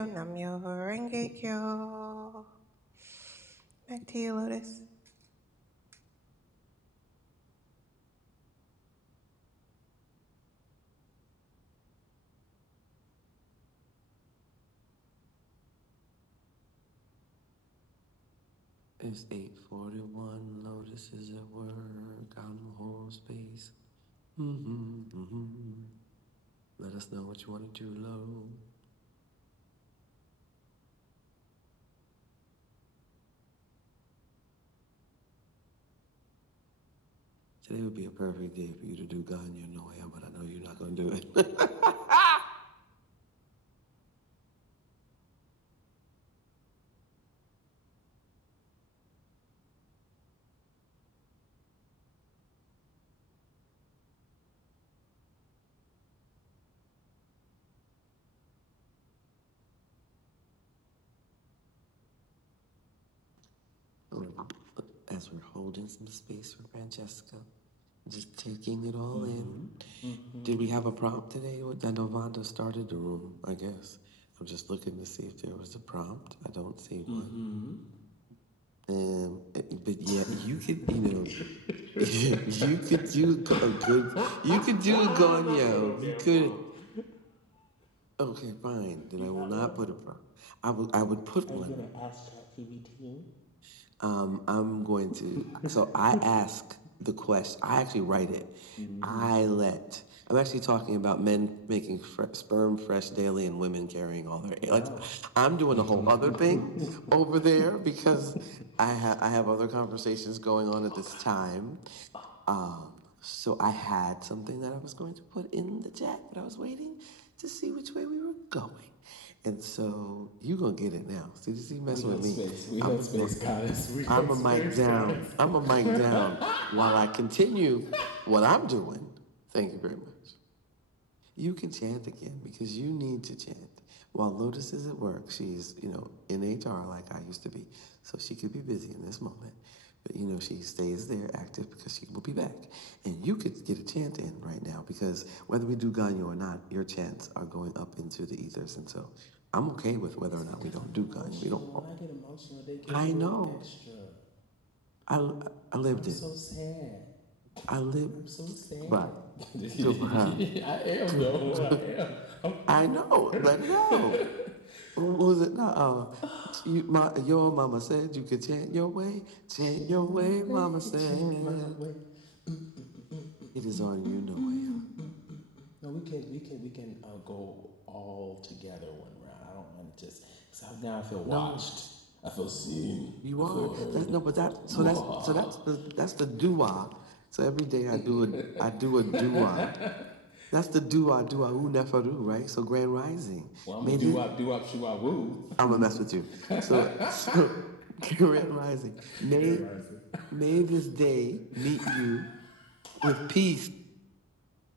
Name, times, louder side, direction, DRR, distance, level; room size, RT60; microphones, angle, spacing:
voice 1, 0.0-2.6 3.0-3.6 3.9-4.8, right 1 dB, 10° right, 12 dB, 1.2 m, -37 dB
voice 2, 19.0-23.7 24.4-25.9 26.8-28.6 37.7-42.4 64.1-67.4 68.1-70.1 70.4-73.9 74.4-77.4 78.9-81.3 82.0-84.1 84.4-86.5 88.2-91.9 93.6-96.5 97.0-106.7 107.1-108.3 108.8-112.1 112.5-112.9 113.2-118.7 119.0-122.4 122.8-123.3 124.1-126.4 126.7-127.8 128.3-129.1 129.5-130.3 131.4-149.3 149.5-151.8 152.9-153.6 155.1-155.4 155.7-156.2 157.7-158.1 158.9-159.1 159.8-160.4 161.1-161.7 162.7-164.2 165.0-166.2 166.7-171.8 173.5-174.5 181.2-181.6 183.2-183.7 183.9-189.7 190.5-194.2 195.6-197.5 198.0-199.6 200.3-202.2 203.0-203.7, right 3 dB, 70° right, 13 dB, 1.2 m, -30 dB
voice 3, 69.1-69.7 70.0-70.7 77.1-77.8 80.1-83.0 83.4-86.6 87.0-87.1 87.6-87.7 89.2-89.8 91.5-93.2 95.4-95.8 96.1-96.2 98.8-99.3 104.6-105.0 105.7-106.9 107.6-107.7 108.7-109.0 110.9-111.3 112.1-112.4 121.9-125.2 125.6-127.1 127.9-128.1 150.3-154.2 155.9-157.1 157.6-157.7 158.1-159.1 159.5-162.8 163.3-165.0 165.7-165.8 166.2-166.8 169.6-181.8 182.2-184.2 184.7-185.5 187.9-190.5 193.7-195.9 196.4-197.5 198.0-198.1 199.1-199.8 200.1-200.3 201.5-203.2, left 1 dB, 25° left, 4 dB, 2.1 m, -36 dB
27.0 x 25.5 x 7.9 m, 0.93 s
head